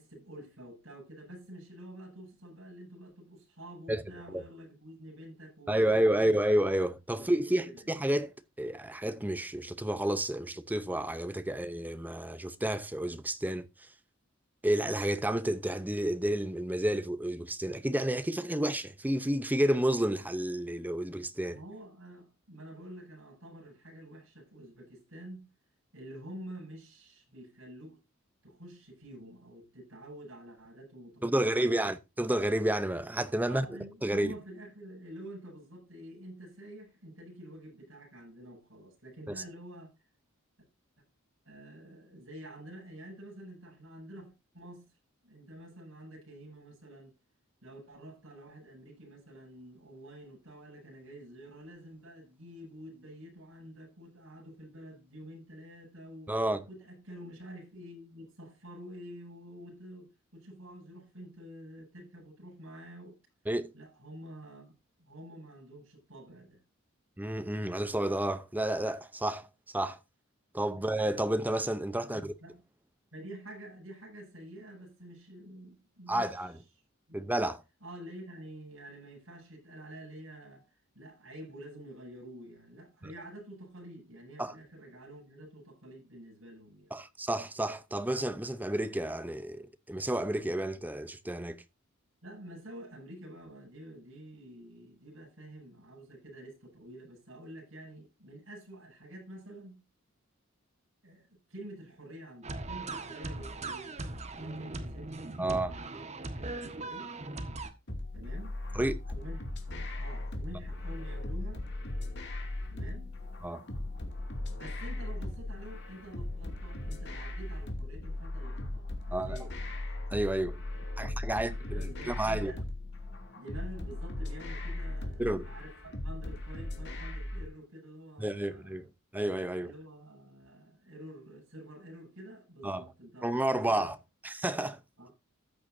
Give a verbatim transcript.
بألفة وبتاع وكده، بس مش اللي هو بقى توصل بقى اللي انتوا بقى تبقوا صحاب وبتاع ويلا جوزني بنتك ايوه والكلام ايوه ده. ايوه ايوه ايوه. طب في في في حاجات، يعني حاجات مش مش لطيفه خالص، مش لطيفه عجبتك آه، ما شفتها في اوزبكستان؟ ايه الح- الحاجات انت عملت تحدي الدليل المزايا اللي في اوزبكستان، اكيد يعني اكيد في حاجات وحشه، في في في جانب مظلم للحل لاوزبكستان. ما هو أنا ما أنا بقول لك أنا أعتبر الحاجة الوحشة في أوزبكستان اللي هم مش بيخلوك تخش فيهم أو تتعود على عاداتهم تفضل غريب وتقاليدهم. يعني، تفضل غريب يعني، ما حتى ما اه مهما كنت لان هم غريب. في الاخر اللي هو انت بالظبط ايه، انت سايح انت ليك الواجب بتاعك عندنا وخلاص، لكن بقى بس اللي هو آه زي عندنا يعني، انت مثلا انت احنا عندنا في مصر، انت مثلا عندك يا هيما مثلا لو اتعرفت على واحد امريكي مثلا اونلاين وبتاع وقال لك انا جاي زياره، لازم بقى تجيبه وتبيته عندك وتقعدوا في البلد يومين ثلاثه و... اه وتاكلوا مش عارف ايه وتصفروا ايه و... وت... وتشوفوا عاوز يروح فين ت- تركب وتروح معاه. ايه. لا هما هما ما عندهمش الطابع ده. امم معلش طبعا ده اه، لا لا لا صح صح. طب آه، طب انت مثلا انت رحت ف... امريكا؟ فدي حاجة دي حاجة سيئة، بس مش عادي عادي، مش بتدلع. اه اللي هي يعني يعني ما ينفعش يتقال عليها اللي هي لا عيب ولازم يغيروه يعني، لا هي عادات وتقاليد يعني، هي في صح الآخر راجعة لهم عادات وتقاليد بالنسبة لهم يعني. صح صح صح. طب مثلا مثلا في امريكا يعني، مساوئ امريكا ايه بقى انت شفتها هناك؟ لا مساوئ أمريكا بقى, بقى دي دي دي بقى فاهم، عاوزة كده لستة طويلة، بس هقول لك يعني من أسوأ الحاجات مثلا كلمة الحرية عندهم، كلمة الحرية لو أنت مسن اه ستاشر سنة تمام، طريق. ومن حقهم اه ومن حقهم يعملوها تمام، اه بس انت لو بصيت عليهم انت اللي غلطان، انت اللي عديت على حريتهم فانت اللي غلطان اه لا. ليه؟ ايوه ايوه، حاجه حاجه عايز كده كلام دماغك عايز. كده، دماغك بالظبط بيعمل كده، ايوه عارف خمسمية خمسمية ايرور كده اللي هو ايوه ايوه ايوه ايوه اللي ايوه. هو ايرور سيرفر ايرور كده اه بالظبط، انت اربعمية واربعة.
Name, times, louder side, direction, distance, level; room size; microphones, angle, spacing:
voice 1, 0.0-6.4 7.1-7.8 21.5-25.5 25.9-28.0 28.4-31.8 33.5-39.9 41.4-44.9 45.2-47.1 47.6-56.4 56.7-63.2 63.7-64.7 65.0-66.6 70.7-71.2 72.0-72.6 73.1-76.4 77.1-77.2 77.8-86.9 92.2-99.8 101.0-104.0 104.3-105.1 105.4-107.1 108.1-108.6 109.1-111.7 112.7-113.1 114.6-119.6 121.0-122.6 123.3-128.8 129.6-133.3 133.7-133.9 135.0-135.1, right 1 dB, 65° right, 7.8 m, -48 dB
voice 2, 5.7-13.9 14.6-21.6 31.2-33.7 34.0-34.3 56.3-56.6 63.5-63.7 67.2-69.5 69.7-70.0 70.5-72.3 76.1-76.5 77.1-77.6 84.4-84.5 86.9-91.6 105.4-105.7 108.7-109.0 113.4-113.6 119.1-119.4 120.1-120.6 121.0-122.5 125.2-125.5 128.2-129.7 132.6-132.8 133.2-134.0 134.2-134.8, right 1 dB, 10° right, 0.7 m, -30 dB
sound 1, 102.4-107.7, right 2 dB, 30° right, 1.5 m, -39 dB
sound 2, 107.9-127.5, left 1 dB, 55° left, 2.5 m, -38 dB
14.0 x 9.4 x 2.7 m
head